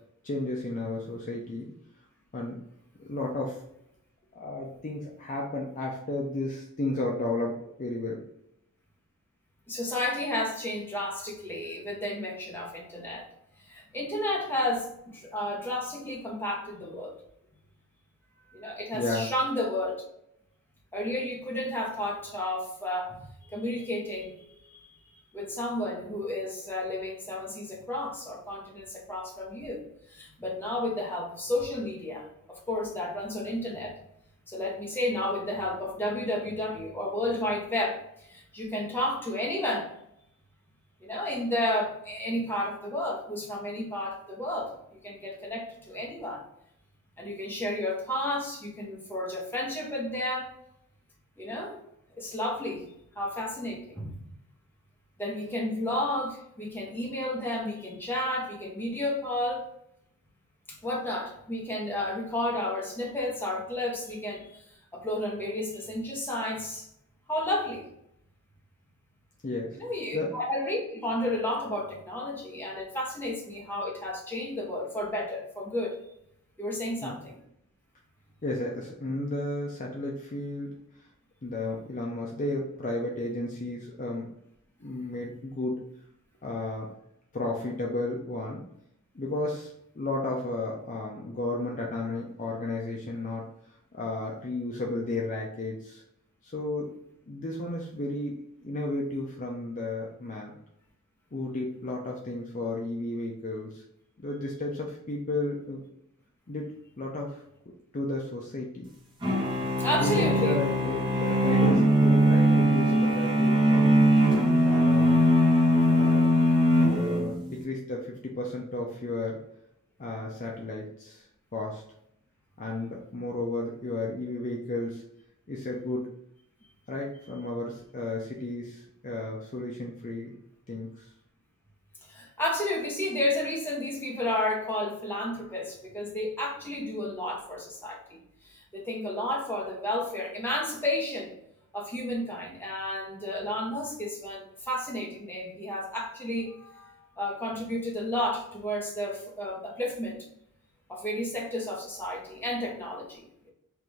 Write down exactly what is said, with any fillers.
changes in our society, and lot of uh, things happen after these things are developed very well. Society has changed drastically with the invention of internet. Internet has uh, drastically compacted the world. You know, it has Yeah, shrunk the world. Earlier, you couldn't have thought of uh, communicating with someone who is uh, living seven seas across or continents across from you. But now, with the help of social media, of course, that runs on internet. So let me say now, with the help of W W W or World Wide Web, you can talk to anyone, you know, in the any part of the world, who's from any part of the world. You can get connected to anyone, and you can share your thoughts. You can forge a friendship with them. You know, it's lovely. How fascinating. Then we can vlog, we can email them, we can chat, we can video call, whatnot. We can uh, record our snippets, our clips, we can upload on various messenger sites. How lovely. yes. You know, you, The, I I really ponder a lot about technology, and it fascinates me how it has changed the world for better, for good. You were saying something. yes, yes, in the satellite field, the Elon Musk, their private agencies um, made good, uh, profitable one, because lot of uh, um, government autonomy organization not uh, reusable their rackets. So this one is very innovative from the man who did lot of things for E V vehicles. Though these types of people uh, did lot of to the society. So Absolutely. the the guidance they try to use the vehicle for uh, uh, uh, decrease the fifty percent of your uh, satellites cost, and moreover your E V vehicles is a good right from our uh, cities uh, solution free things. Absolutely. See, there's a reason these people are called philanthropists because they actually do a lot for society. They think a lot for the welfare, emancipation of humankind. And uh, Elon Musk is one fascinating name. He has actually uh, contributed a lot towards the uh, upliftment of various sectors of society and technology.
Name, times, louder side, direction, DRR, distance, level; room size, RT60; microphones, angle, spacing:
voice 1, 0.2-1.7 2.3-2.6 3.0-3.6 4.3-8.2 18.9-19.3 69.4-69.8 70.1-70.3 77.0-77.3 78.4-80.7 81.4-84.3 84.8-85.8 86.4-86.9 87.3-88.7 89.1-93.4 93.9-96.0 96.4-96.9 97.3-98.4 98.6-100.5 101.3-103.8 104.2-105.8 106.5-106.7 107.0-107.4 107.9-108.9 110.0-115.1 115.9-116.2 116.8-119.4 120.0-121.3 121.5-121.8 122.6-125.0 125.5-126.0 126.9-130.3 130.7-131.1, left 2 dB, 35° left, -1 dB, 0.5 m, -33 dB
voice 2, 9.7-13.3 13.6-17.1 18.5-20.0 20.9-24.8 25.3-34.0 34.5-39.9 41.0-44.7 45.0-46.4 47.2-50.5 51.4-51.8 52.2-52.9 53.1-54.3 55.2-59.7 60.7-66.9 67.3-67.9 69.7-76.0 76.6-77.4 109.8-110.5 132.1-138.2 138.4-141.3 141.7-150.3 150.9-153.5, left 1 dB, 10° left, -2 dB, 1.0 m, -32 dB
sound 1, 109.2-117.5, equal, 20° right, 0.9 m, -21 dB
4.7 x 2.5 x 3.5 m, 0.76 s
head